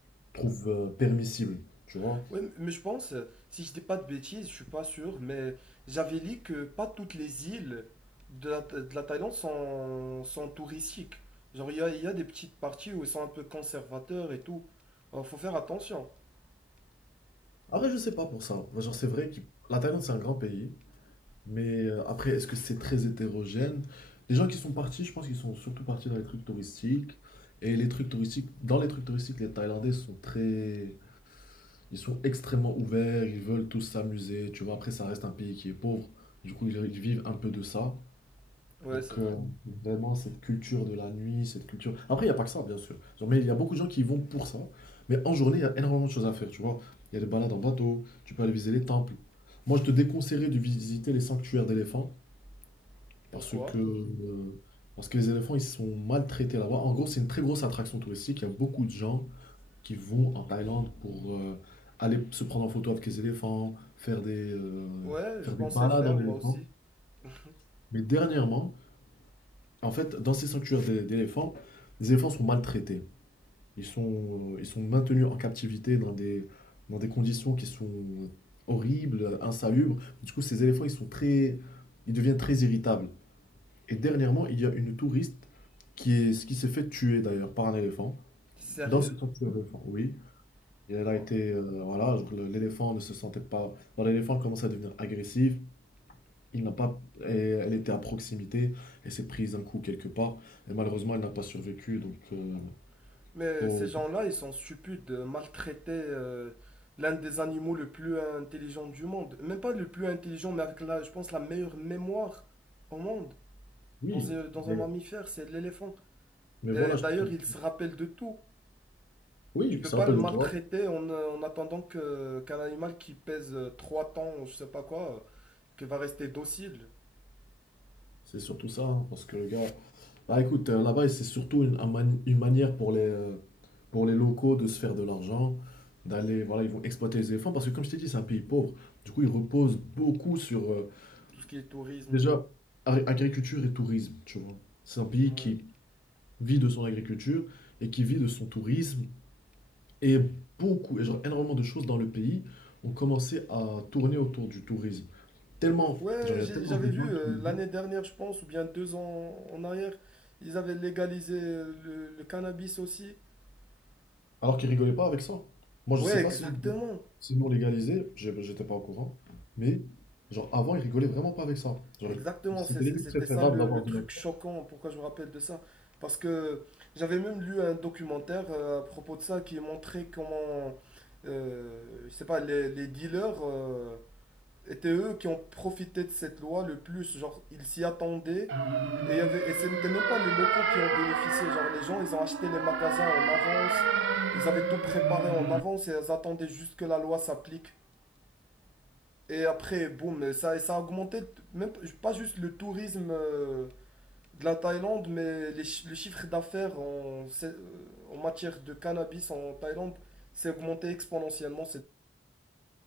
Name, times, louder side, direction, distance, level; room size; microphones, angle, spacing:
voice 1, 0.3-2.3 17.7-19.4 19.7-20.8 21.5-31.0 31.9-38.0 38.9-49.2 49.7-52.1 53.3-54.6 55.0-59.5 59.8-65.1 65.5-66.6 67.9-68.8 69.8-73.1 73.8-76.6 76.9-78.3 78.7-83.2 83.9-85.4 86.0-88.2 88.7-90.2 90.9-95.7 96.5-102.8 103.6-103.9 114.0-114.3 114.7-114.9 116.6-117.3 119.5-120.5 128.3-133.4 133.9-141.2 142.1-142.5 142.9-144.6 144.9-145.7 146.4-149.1 150.0-155.2 155.6-157.6 164.4-165.5 165.9-166.5 167.3-170.0 170.3-172.3 172.8-174.1, left 1 dB, 50° left, 0.6 m, -30 dB
voice 2, 2.0-7.9 8.3-11.2 11.5-14.7 15.1-16.1 38.8-39.3 53.3-53.8 65.0-66.7 67.2-67.5 88.6-89.2 91.1-91.3 103.3-106.6 107.0-112.4 112.9-113.4 114.1-116.0 116.7-118.4 119.8-126.9 141.3-142.3 145.2-145.5 156.0-163.1 165.9-167.1 172.0-184.0 184.6-188.6 189.1-197.7 199.3-203.8 204.3-210.0 210.3-211.8, right 1 dB, 5° right, 0.5 m, -35 dB
sound 1, 188.5-195.6, right 7 dB, 85° right, 0.4 m, -29 dB
4.0 x 3.8 x 2.7 m
head